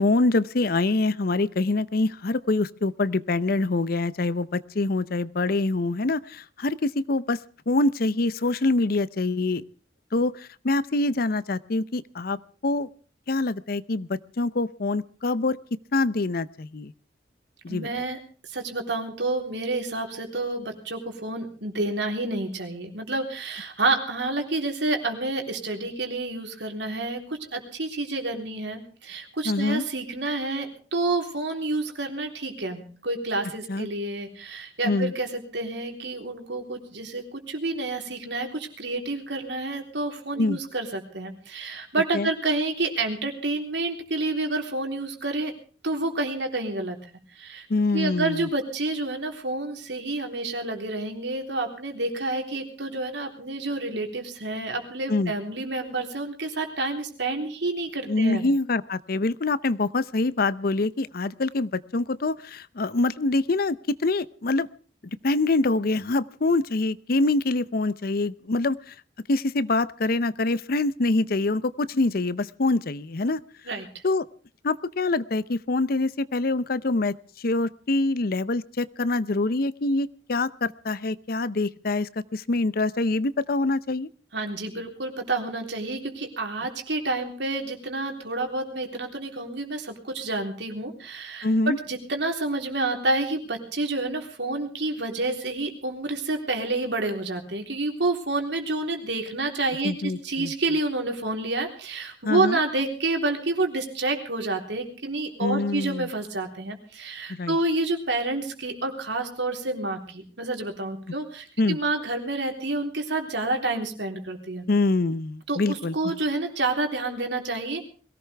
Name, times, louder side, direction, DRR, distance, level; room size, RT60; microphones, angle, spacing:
voice 1, 0.0-7.4 7.7-9.6 10.1-10.3 10.6-12.4 12.6-12.9 13.3-15.6 15.9-16.9 17.6-17.9 29.5-29.8 33.7-33.9 34.8-35.1 40.4-40.6 42.1-42.3 47.7-48.5 55.1-55.3 58.1-64.7 65.2-68.8 69.3-73.4 74.0-74.3 74.6-77.1 77.4-84.1 91.4-91.8 99.8-100.5 102.3-102.6 105.4-106.1 107.3-107.6 111.6-111.8 114.7-116.2, left 2 dB, 55° left, 17 dB, 0.7 m, -25 dB
voice 2, 17.7-18.2 18.5-45.5 45.8-47.0 47.4-47.7 47.9-58.4 73.7-73.9 84.3-114.7 115.5-117.8, right 2 dB, 80° right, 4 dB, 3.6 m, -29 dB
22.0 x 17.0 x 3.4 m, 0.40 s
head